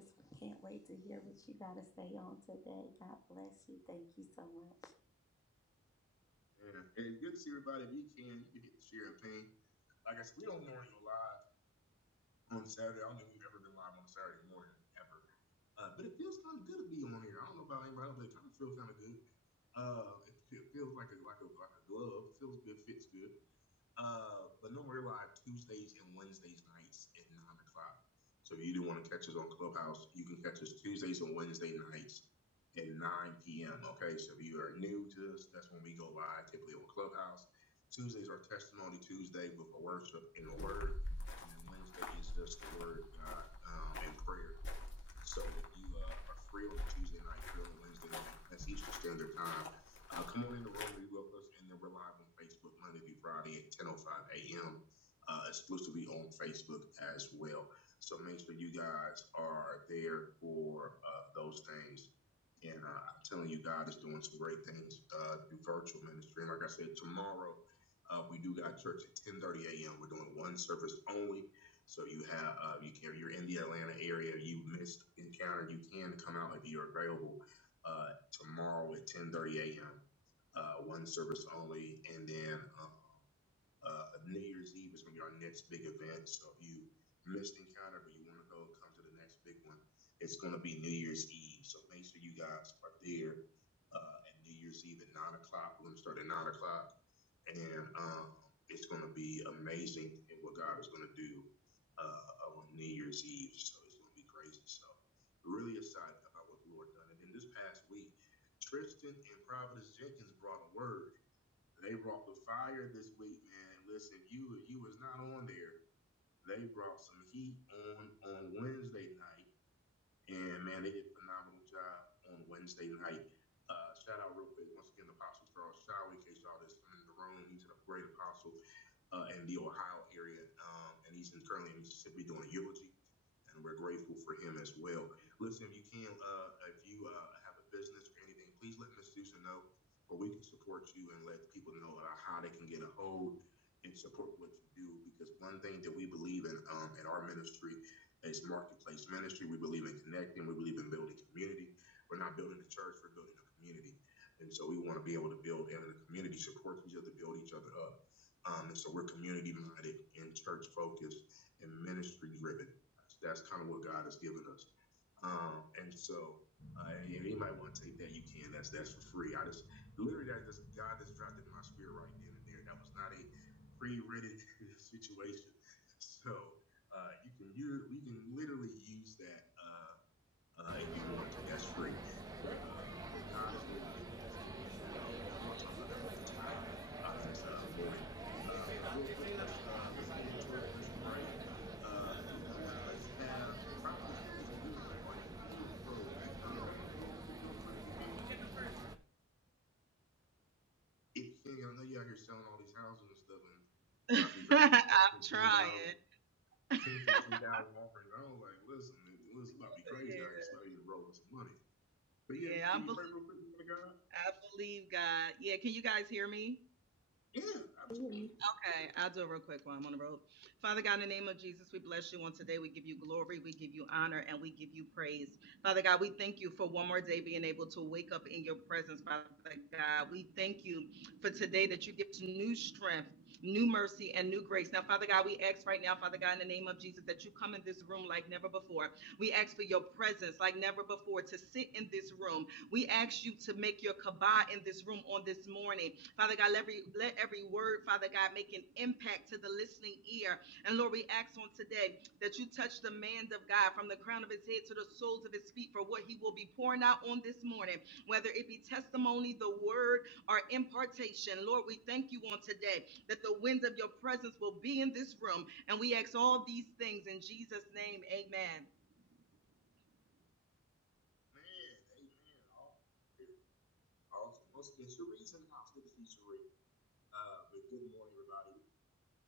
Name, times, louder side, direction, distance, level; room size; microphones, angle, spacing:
voice 1, 0.0-4.9 217.9-218.4, left 1 dB, 15° left, 1.6 m, -51 dB
voice 2, 6.6-9.5 10.0-11.4 12.5-15.2 15.8-19.2 19.7-23.3 24.0-27.9 28.4-32.2 32.7-37.7 37.9-40.9 41.4-44.5 45.2-54.7 55.2-62.1 62.6-67.8 68.0-80.0 80.5-83.2 83.8-86.8 87.2-93.3 93.9-96.9 97.5-101.4 102.0-104.9 105.4-108.1 108.6-111.1 111.8-115.7 116.4-119.4 120.3-123.2 123.7-132.9 133.5-139.6 140.1-143.3 143.8-162.7 163.2-164.6 165.2-166.4 166.7-173.5 173.8-176.5 176.9-180.0 180.5-188.0 188.4-191.3 191.8-198.2 201.1-203.6 204.2-204.6 205.3-205.9 206.9-211.5 212.3-213.9 217.3-217.9 271.3-272.7 273.2-273.3 274.1-275.7 276.0-276.4 277.1-278.6, left 2 dB, 75° left, 1.9 m, -48 dB
sound 1, 40.4-50.9, left 1 dB, 60° left, 2.5 m, -46 dB
sound 2, 166.6-173.9, left 1 dB, 45° left, 1.3 m, -57 dB
sound 3, 180.7-199.0, right 2 dB, 20° right, 0.7 m, -47 dB
voice 3, 204.1-205.9 206.7-207.6 209.9-210.6 212.5-213.0 214.1-216.6 218.4-252.0 252.2-268.7, right 6 dB, 50° right, 0.5 m, -37 dB
15.0 x 5.6 x 5.1 m
head